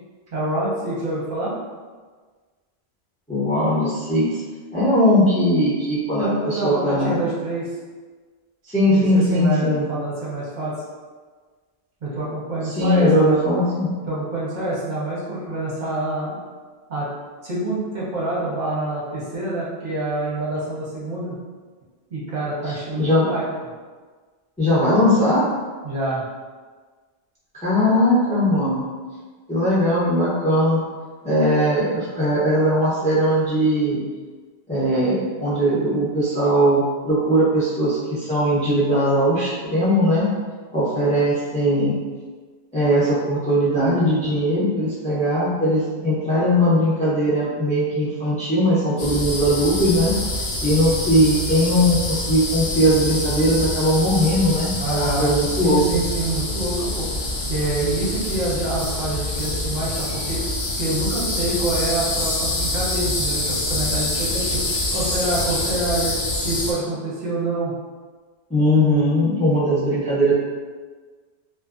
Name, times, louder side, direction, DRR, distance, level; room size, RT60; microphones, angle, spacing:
voice 1, 0.3-1.5 6.2-7.7 8.9-10.7 12.0-13.6 14.1-16.4 16.9-17.1 17.4-21.4 22.1-23.6 25.8-26.2 44.2-44.4 54.8-57.1 57.5-60.4 60.8-67.7, right 2 dB, 50° right, -8 dB, 0.8 m, -26 dB
voice 2, 3.3-4.4 4.7-7.2 8.7-9.9 12.8-13.9 22.7-23.2 24.6-25.4 27.5-28.9 29.5-30.8 31.2-34.0 34.7-40.3 40.7-42.0 42.7-50.1 50.6-56.0 68.5-70.3, equal, 10° left, -9 dB, 0.4 m, -19 dB
sound 1, 49.0-66.7, left 2 dB, 80° left, 0.9 m, -26 dB
2.4 x 2.4 x 2.4 m, 1.4 s
omnidirectional pair, 1.1 m